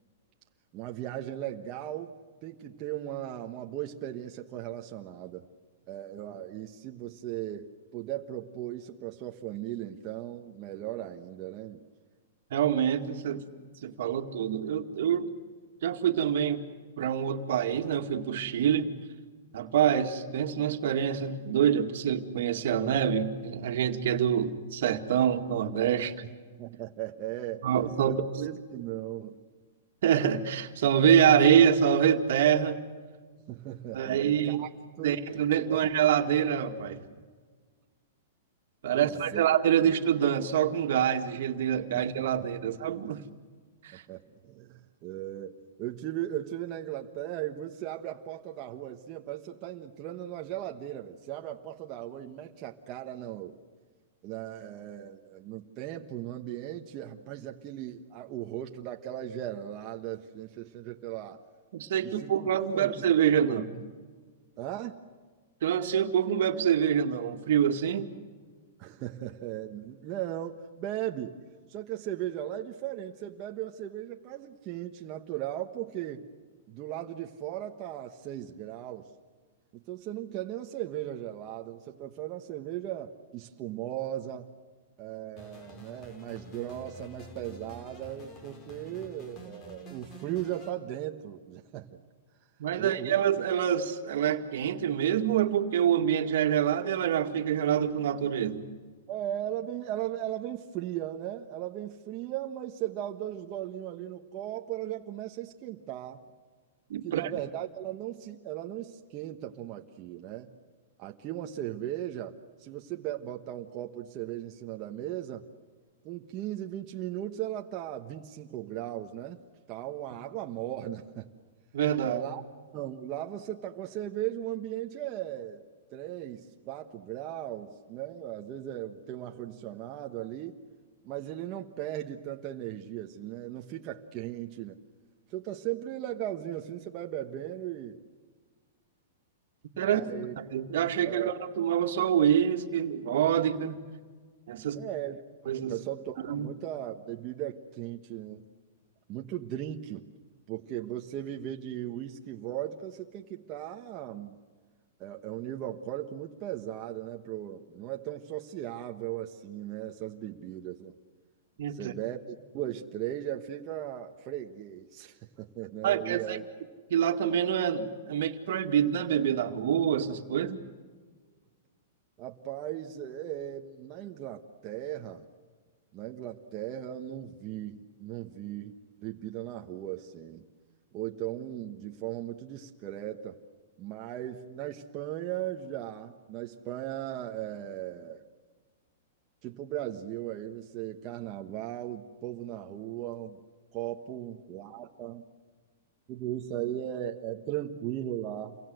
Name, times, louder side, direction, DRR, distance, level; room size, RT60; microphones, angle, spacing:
voice 1, 0.7-2.1 2.4-5.5 5.9-11.8 26.6-27.7 28.0-29.4 33.5-34.7 35.0-35.2 35.7-35.9 38.9-39.4 42.4-42.5 43.0-43.1 43.9-53.6 54.2-61.4 62.0-63.0 63.4-63.8 64.6-65.0 68.8-71.4 71.7-76.3 76.7-79.1 79.7-84.5 85.0-92.0 92.8-93.2 99.1-106.2 107.0-110.5 111.0-115.4 116.0-119.4 119.7-121.3 122.0-122.4 122.7-125.6 125.9-130.6 131.0-134.8 135.3-138.0 139.8-140.3 141.0-141.3 144.7-145.2 145.7-148.4 149.1-150.0 150.5-154.4 155.0-160.9 161.7-166.4 172.2-175.2 175.9-178.7 179.0-180.4 180.9-183.4 183.8-188.2 189.4-193.4 193.7-195.3 196.1-198.6, right 12 dB, 35° right, 2 dB, 1.3 m, -37 dB
voice 2, 12.5-13.4 13.8-15.3 15.8-16.6 17.0-18.9 19.5-26.1 27.6-28.5 30.0-32.8 33.9-34.6 35.0-37.0 38.8-43.3 43.8-44.0 61.7-63.6 65.6-68.1 92.6-98.6 106.9-107.3 121.7-122.2 139.8-140.0 140.4-143.8 144.5-144.8 145.5-145.7 146.3-146.5 161.6-161.9 165.8-166.4 166.9-170.6, right 9 dB, 65° right, 6 dB, 2.2 m, -26 dB
sound 1, 85.4-90.7, left 1 dB, 30° left, 4.9 m, -49 dB
29.0 x 23.5 x 8.0 m, 1.5 s
hypercardioid pair, 150°, 0 cm